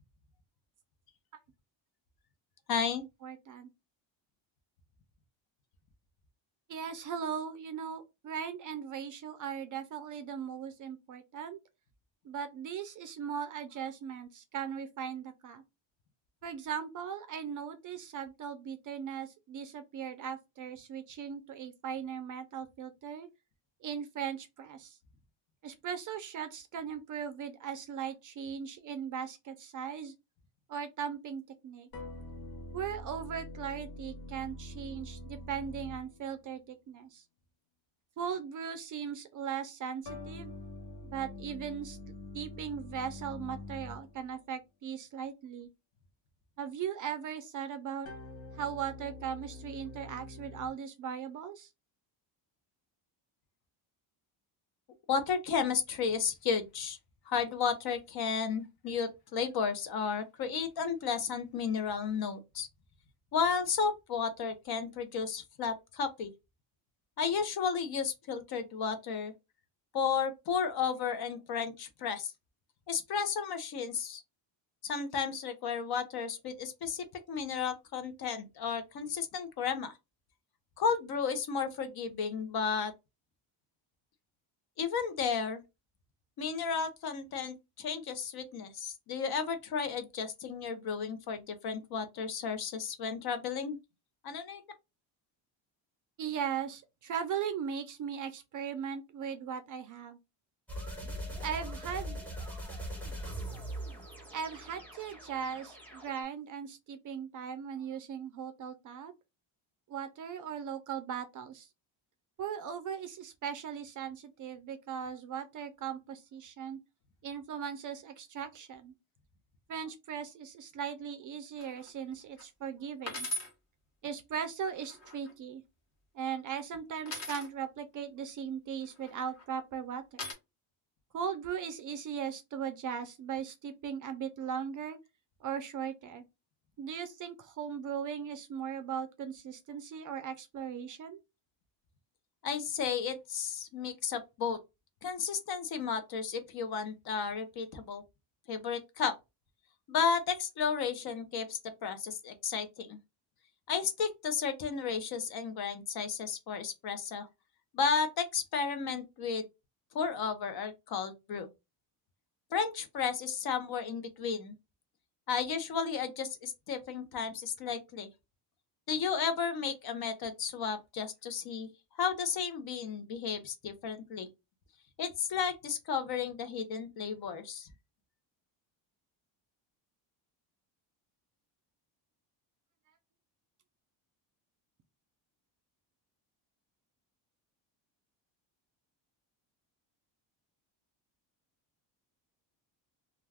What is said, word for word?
Hi. Important. Yes, hello. You know, rent and ratio are definitely the most important, but these small adjustments can refine the cup. For example, I noticed subtle bitterness disappeared after switching to a finer metal filter in French press. Espresso shots can improve with a slight change in basket size or tamping technique. Pour over clarity can change depending on filter thickness. Cold brew seems less sensitive, but even steeping vessel material can affect tea slightly. Have you ever thought about how water chemistry interacts with all these variables? Water chemistry is huge. Hard water can mute flavors or create unpleasant mineral notes, while soap water can produce flat coffee. I usually use filtered water for pour over and French press. Espresso machines sometimes require waters with specific mineral content or consistent crema. Cold brew is more forgiving, but even there, mineral content changes sweetness. Do you ever try adjusting your brewing for different water sources when traveling? Ano na yun? Yes, traveling makes me experiment with what I have. I've had I've had to adjust grind and steeping time when using hotel tap, water, or local bottles. Pour over is especially sensitive because water composition influences extraction. French press is slightly easier since it's forgiving. Espresso is tricky, and I sometimes can't replicate the same taste without proper water. Cold brew is easiest to adjust by steeping a bit longer or shorter. Do you think home brewing is more about consistency or exploration? I say it's mix of both. Consistency matters if you want a repeatable favorite cup, but exploration keeps the process exciting. I stick to certain ratios and grind sizes for espresso, but experiment with pour over or cold brew. French press is somewhere in between. I usually adjust steeping times slightly. Do you ever make a method swap just to see how the same bean behaves differently? It's like discovering the hidden flavors.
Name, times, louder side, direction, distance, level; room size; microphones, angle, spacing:
voice 1, 2.7-3.0 55.1-57.0 57.3-62.7 63.3-66.3 67.2-69.3 69.9-72.3 72.9-74.2 74.8-79.9 80.8-82.9 84.8-85.6 86.4-93.8 94.2-94.6 142.4-144.6 145.0-148.0 148.5-149.2 149.9-153.0 153.7-157.3 157.7-159.5 159.9-161.5 162.5-164.5 165.3-168.1 168.9-171.7 172.0-174.3 175.0-177.7, left 6 dB, 50° left, 0.6 m, -33 dB
voice 2, 3.2-3.7 6.7-11.6 12.2-15.6 16.4-23.3 23.8-25.0 25.6-30.1 30.7-31.9 32.7-37.2 38.2-40.5 41.0-42.0 42.3-45.7 46.6-48.1 48.6-51.7 96.2-100.2 101.4-102.2 104.3-109.1 109.9-111.7 112.4-116.8 117.2-118.9 119.7-123.3 124.0-125.6 126.1-130.2 131.1-135.0 135.4-136.2 136.8-141.2, right 7 dB, 40° right, 0.4 m, -38 dB
FM House Synth, 31.9-36.6 40.0-44.4 48.0-50.7, left 2 dB, 85° left, 1.0 m, -45 dB
sound 1, 100.7-106.2, equal, 5° left, 0.9 m, -41 dB
sound 2, 121.6-121.9 122.4-122.5 123.1-123.5 124.7-125.3 127.0-127.5 129.0-129.4 130.2-130.3, left 1 dB, 30° left, 1.0 m, -39 dB
2.4 x 2.2 x 3.3 m
cardioid pair, 120°, 50 cm